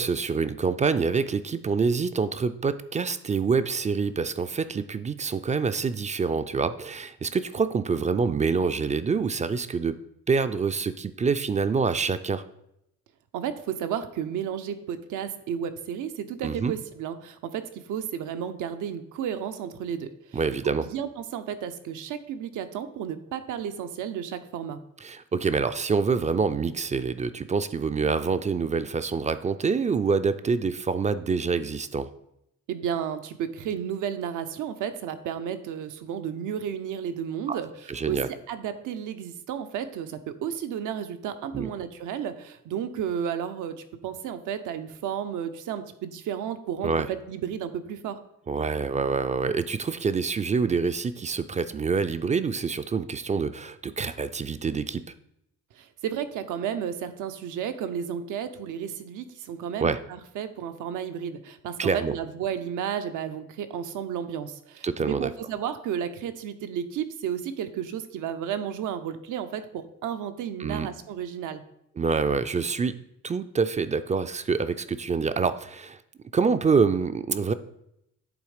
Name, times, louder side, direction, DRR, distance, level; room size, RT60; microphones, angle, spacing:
voice 1, 0.0-10.0 10.3-12.4 16.4-16.7 20.3-20.9 25.0-32.1 37.5-37.6 37.9-38.3 41.5-41.7 46.8-47.1 48.5-55.0 59.8-60.0 61.8-62.1 64.8-65.3 70.6-70.9 72.0-73.0 73.2-76.0 76.3-77.5, right 5 dB, 25° right, 11 dB, 0.4 m, -26 dB
voice 2, 13.3-24.8 32.7-43.8 44.0-48.2 55.7-71.6, right 8 dB, 85° right, 9 dB, 0.7 m, -33 dB
8.7 x 3.5 x 4.9 m, 0.79 s
cardioid pair, 90°, 30 cm